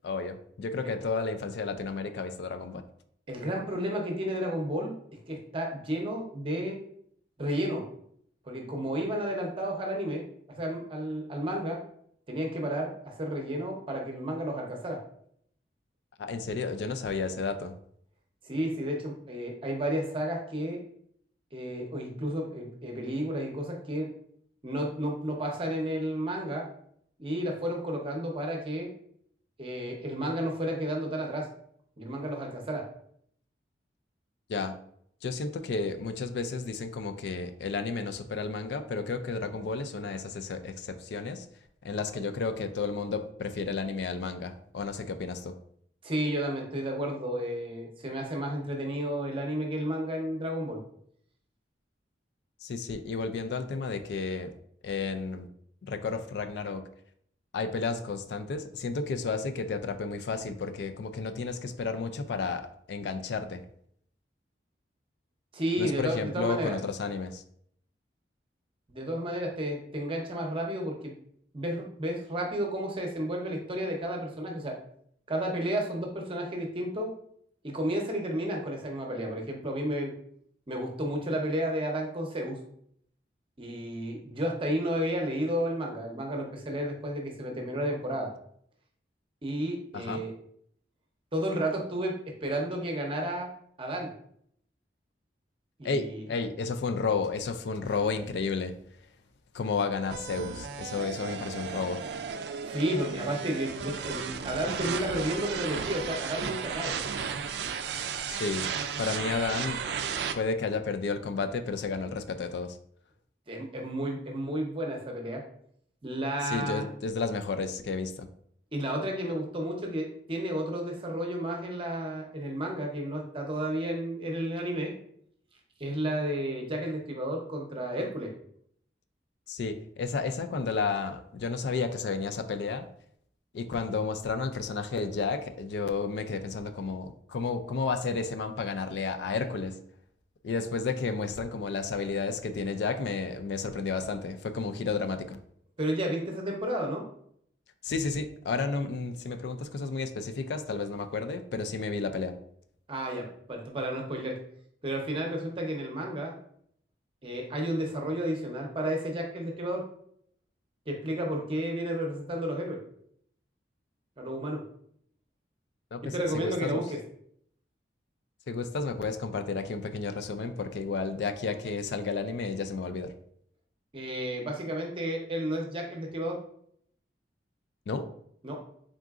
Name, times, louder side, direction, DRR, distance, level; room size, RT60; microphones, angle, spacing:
voice 1, 0.0-2.8 16.2-17.8 34.5-34.8 35.2-41.5 41.8-45.5 52.6-54.5 54.8-55.5 55.9-56.8 57.5-63.6 65.8-67.4 89.9-90.2 95.8-98.7 99.5-102.0 108.3-108.7 109.0-109.8 110.3-112.8 116.4-118.3 129.5-132.9 133.5-139.8 140.4-145.4 147.8-152.4 165.9-166.8 168.5-173.1 177.9-178.1, left 4 dB, 70° left, 8 dB, 0.3 m, -32 dB
voice 2, 3.3-4.9 5.3-6.8 7.4-7.8 8.5-11.8 12.3-15.0 18.4-20.8 21.5-24.1 24.6-26.6 27.2-28.9 29.6-31.5 32.0-32.8 46.0-50.8 65.5-66.8 68.9-71.1 71.5-74.8 75.3-77.1 77.6-80.1 80.7-82.6 83.6-88.3 89.4-90.3 91.3-92.1 92.4-93.5 93.8-94.1 95.8-96.2 102.6-107.0 113.5-115.4 116.0-116.9 118.7-124.9 125.8-128.3 145.8-147.0 152.9-154.3 154.8-156.3 157.2-159.8 160.9-162.8 164.2-164.6 166.0-167.0 173.9-176.4 178.4-178.6, right 1 dB, 30° right, 1 dB, 0.7 m, -32 dB
sound 1, 100.1-110.3, right 6 dB, 65° right, 0.3 m, -34 dB
3.8 x 3.7 x 2.4 m, 0.66 s
head